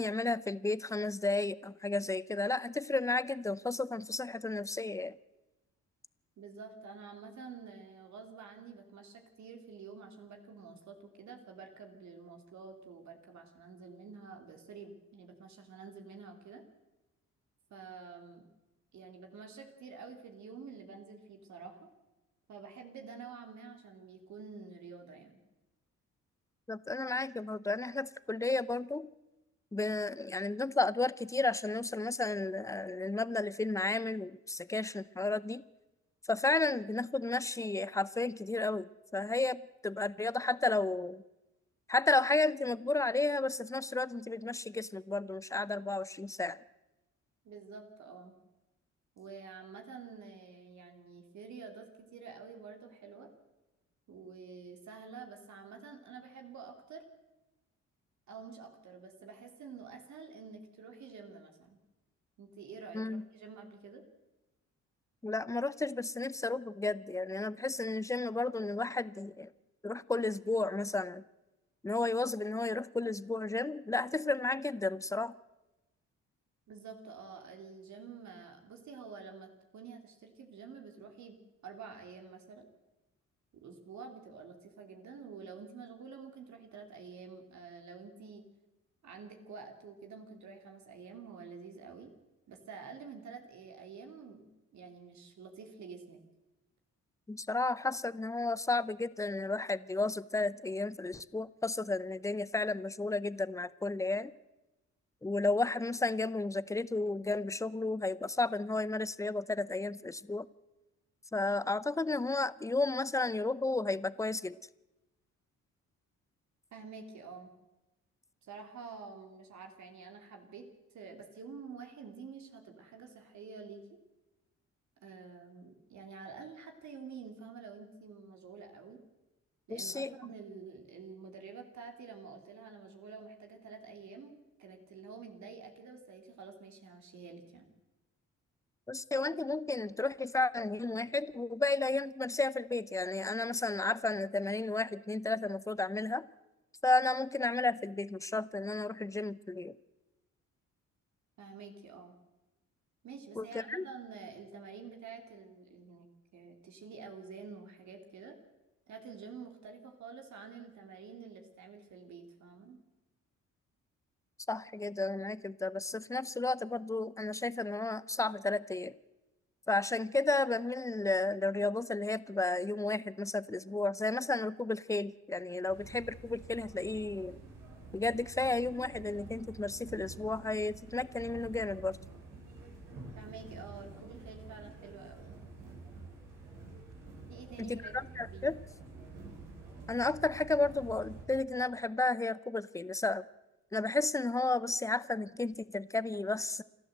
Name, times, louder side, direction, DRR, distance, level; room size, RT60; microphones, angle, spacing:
voice 1, 0.0-5.2 26.7-29.1 29.7-35.6 36.3-41.2 41.9-46.6 62.9-63.2 65.2-69.5 69.8-71.2 71.8-75.3 97.3-104.3 105.2-110.5 111.3-114.6 129.7-130.1 138.9-146.3 146.8-149.7 153.4-153.8 164.5-168.9 169.7-177.4 177.9-182.0 187.6-188.6 189.9-193.2 193.7-196.6, left 3 dB, 10° left, 18 dB, 0.7 m, -32 dB
voice 2, 6.4-16.6 17.7-18.4 18.9-21.9 22.5-25.4 47.4-48.4 49.2-53.3 54.1-57.0 58.3-61.8 62.4-64.0 76.7-79.5 79.7-81.4 81.6-82.7 83.5-88.4 89.0-92.1 92.5-94.5 94.7-96.2 116.7-117.5 118.4-120.7 120.9-124.0 125.0-129.0 129.7-137.6 151.4-152.2 153.0-156.1 156.3-158.4 158.9-162.8 183.2-185.4 187.3-188.5, right 5 dB, 65° right, 5 dB, 2.8 m, -49 dB
sound 1, 175.7-191.2, right 3 dB, 90° right, 7.6 m, -49 dB
28.0 x 12.5 x 7.8 m, 1.0 s
cardioid pair, 90°, 30 cm